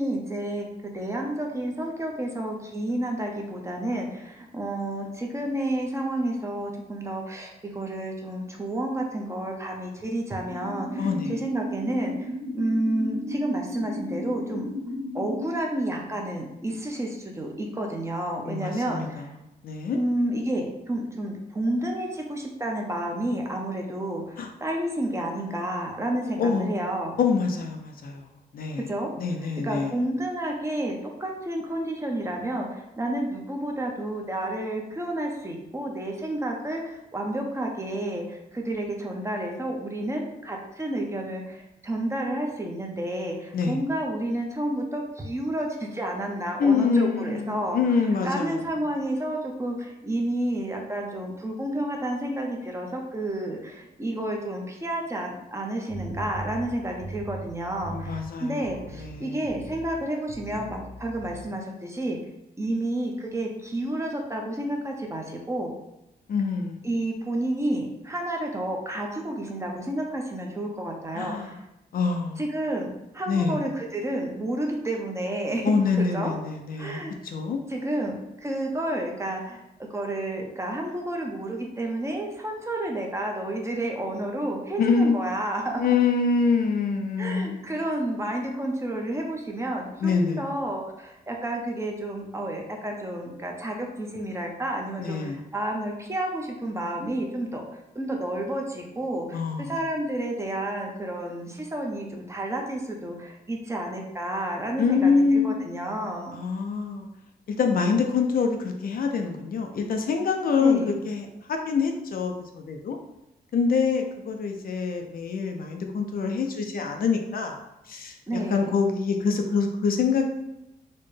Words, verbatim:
이제 그 내향적인 성격에서 기인한다기보다는 어 지금의 상황에서 조금 더 이거를 좀 조언 같은 걸 감히 드리자면 어 제 네. 생각에는 음 지금 말씀하신 대로 좀 억울함이 약간은 있으실 수도 있거든요. 네 왜냐면 맞습니다. 네. 음 이게 좀 좀 '동등해지고 싶다.'는 마음이 아무래도 깔리신 게 아닌가.'라는 생각을 어. 해요. 어 맞아요, 맞아요. 네. 그죠? 그러니까 네네네. 동등하게 똑같은 컨디션이라면 나는 누구보다도 나를 표현할 수 있고 내 생각을 완벽하게 그들에게 전달해서 우리는 같은 의견을 전달을 할 수 있는데 네. 뭔가 '우리는 처음부터 기울어지지 않았나 언어적으로 음음음. 해서.' 음 라는 맞아요. 상황에서 쪼끔 이미 약간 좀 '불공평하다.'는 생각이 들어서 그 '이걸 좀 피하지 않 않으시는가.'라는 생각이 들거든요. 음 근데 맞아요. 이게 네. 생각을 해 보시면 막 방금 말씀하셨듯이 이미 그게 기울어졌다고 생각하지 마시고 음. 이 본인이 하나를 더 가지고 계신다고 생각하시면 좋을 것 같아요. 아. 지금 한국어를 네. 그들은 모르기 때문에 어 그죠? 네네네네네. 그쵸. 지금 그걸 그러니까 그거를 그러니까 한국어를 모르기 때문에 "선처를 내가 너희들의 언어로 해 주는 음. 거야." 음. 그런 마인드 컨트롤을 해 보시면 좀 네네. 더 약간 그게 좀 어 예 약간 좀 그러니까 자격지심이랄까 아니면 좀 네. 마음을 피하고 싶은 마음이 좀 더 좀 더 넓어지고 그 어. 사람들에 대한 그런 시선이 좀 달라질 수도 있지 않을까라는 생각이 음. 들거든요. 아. 일단 마인드 컨트롤을 그렇게 해야 되는군요. 일단 생각은 네. 그렇게 하긴 했죠 그전에도. 근데 그거를 이제 매일 마인드 컨트롤을 해 주지 않으니까 약간 네. 거기에 그래서 그 그 생각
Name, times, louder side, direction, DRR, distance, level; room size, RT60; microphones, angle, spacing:
voice 1, 0.0-14.7 15.1-19.3 19.9-27.2 28.9-29.1 29.4-47.8 48.2-62.2 62.6-65.7 66.8-71.6 72.4-75.6 76.0-76.4 76.8-77.1 77.7-79.6 79.9-85.8 87.2-106.4 110.6-110.9 118.3-118.7, right 1 dB, 15° right, 1 dB, 0.7 m, -30 dB
sound 1, 10.5-15.5, left 1 dB, 35° left, 0.8 m, -33 dB
voice 2, 11.0-11.4 18.4-19.2 19.6-20.0 24.4-24.5 26.4-26.8 27.2-28.3 28.5-28.9 29.2-29.9 43.5-43.8 46.6-48.6 57.9-59.4 66.3-66.9 71.1-71.6 71.9-72.4 73.3-73.6 75.6-77.6 84.8-85.2 85.8-87.6 90.0-90.4 95.0-95.4 99.3-99.7 104.8-105.7 106.3-107.1 107.5-113.0 113.5-117.6 117.9-120.3, left 5 dB, 60° left, 3 dB, 0.5 m, -25 dB
sound 2, 55.9-58.3 58.6-59.1 59.4-60.0 60.3-61.4, right 2 dB, 60° right, 0.7 m, -39 dB
4.2 x 2.1 x 3.2 m, 0.92 s
cardioid pair, 100°, 17 cm